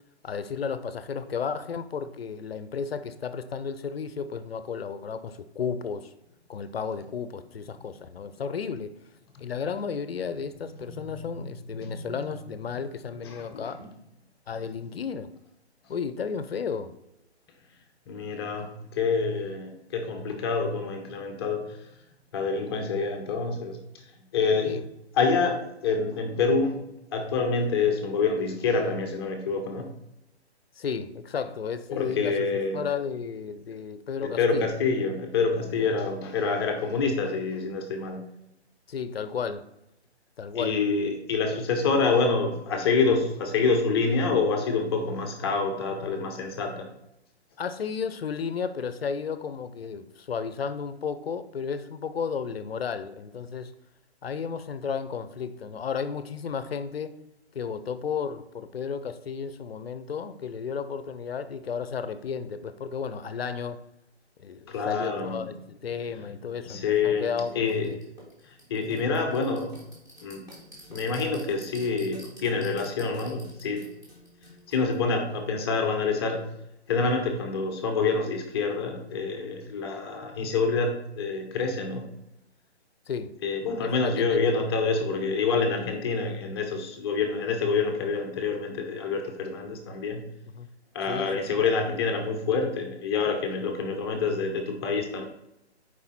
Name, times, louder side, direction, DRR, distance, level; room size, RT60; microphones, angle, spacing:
voice 1, 0.2-6.1 6.5-8.9 9.4-13.8 14.5-15.3 15.9-16.9 24.6-24.8 30.8-34.7 35.8-35.9 38.9-39.6 40.4-40.8 47.6-53.7 54.2-57.2 57.5-63.8 64.4-68.0 83.1-83.4 83.8-84.4 90.5-90.7 91.1-91.6 93.8-94.0, left 6 dB, 60° left, 12 dB, 0.7 m, -33 dB
voice 2, 10.5-12.3 13.2-13.9 15.8-15.9 18.1-21.9 22.3-24.1 24.3-24.8 25.1-26.8 27.1-29.9 31.9-32.9 34.2-38.3 40.5-46.9 64.7-65.5 66.2-67.9 68.4-69.9 70.2-70.5 70.9-73.8 74.7-76.4 76.9-82.1 83.4-90.2 90.9-95.3, left 4 dB, 20° left, 4 dB, 0.8 m, -27 dB
sound 1, 66.7-66.8 67.4-75.0, equal, 10° right, 2.0 m, -48 dB
7.1 x 4.8 x 4.2 m, 0.86 s
hypercardioid pair, 145°, 33 cm